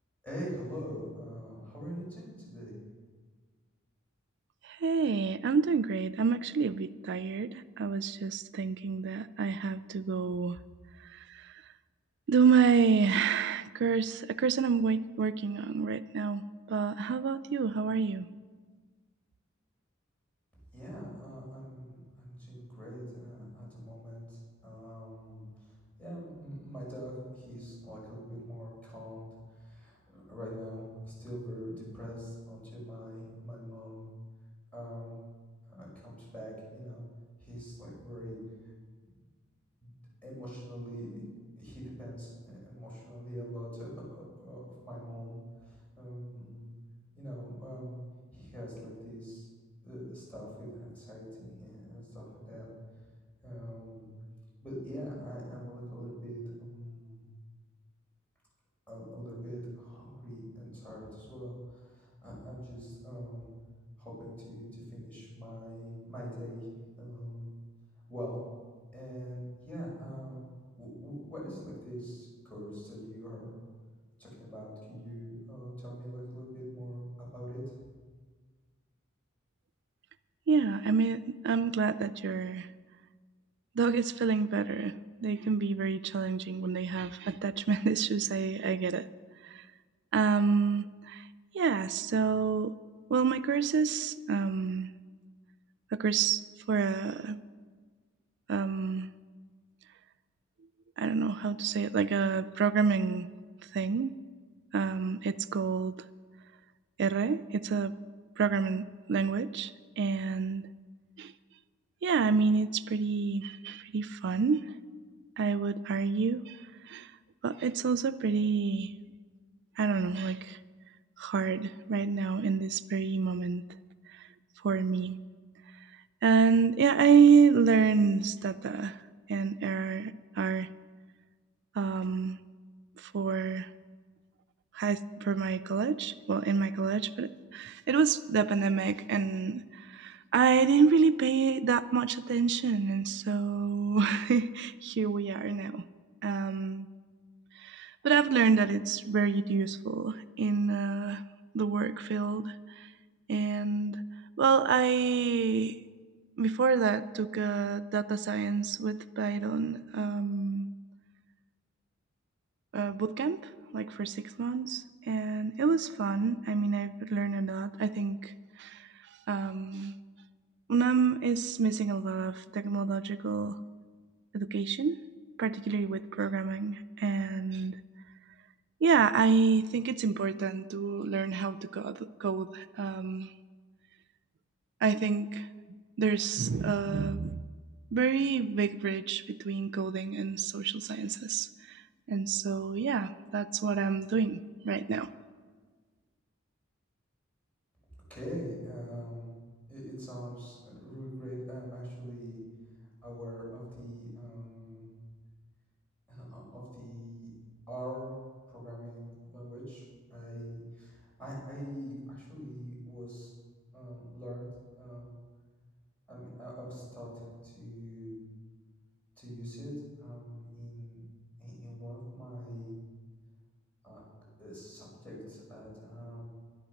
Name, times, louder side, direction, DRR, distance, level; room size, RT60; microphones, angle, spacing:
voice 1, 0.2-2.8 20.7-25.7 26.0-29.3 29.5-34.1 34.7-35.1 35.7-37.0 37.4-38.7 39.8-39.9 40.2-41.2 41.6-46.7 47.1-48.0 48.3-49.5 49.8-52.7 53.4-54.1 54.6-57.2 58.9-63.5 64.0-66.7 67.0-67.5 68.1-68.4 68.9-70.4 70.8-73.5 74.2-77.0 77.3-77.6 198.1-199.2 199.7-202.4 203.0-204.9 206.1-207.3 207.7-208.1 208.5-213.3 213.7-214.4 214.8-215.1 216.1-218.2 219.2-219.7 220.0-221.0 221.4-222.7 223.8-224.0 224.4-226.3, equal, 10° left, -6 dB, 5.5 m, -43 dB
voice 2, 4.6-10.6 11.1-11.5 12.3-16.4 16.7-18.3 80.5-82.7 83.8-89.0 89.5-89.6 90.1-91.3 91.5-92.8 93.1-94.9 95.9-96.4 96.7-97.4 98.5-99.1 101.0-103.3 103.7-104.1 104.7-105.9 107.0-107.9 108.4-109.7 110.0-110.6 111.2-111.3 112.0-114.7 115.4-116.6 116.9-117.1 117.4-118.9 119.8-120.6 121.2-123.6 124.6-125.2 126.2-129.0 129.3-130.7 131.8-132.4 133.0-133.7 134.7-145.8 146.2-146.9 147.6-151.2 151.5-152.9 153.3-154.0 154.4-155.8 156.4-160.7 162.7-168.3 168.6-168.9 169.3-169.9 170.7-173.6 174.3-175.0 175.4-177.8 178.8-183.3 184.8-185.5 186.0-187.4 187.9-191.8 192.1-195.1, right 5 dB, 60° right, 16 dB, 0.4 m, -28 dB
12.0 x 11.5 x 6.5 m, 1.5 s
head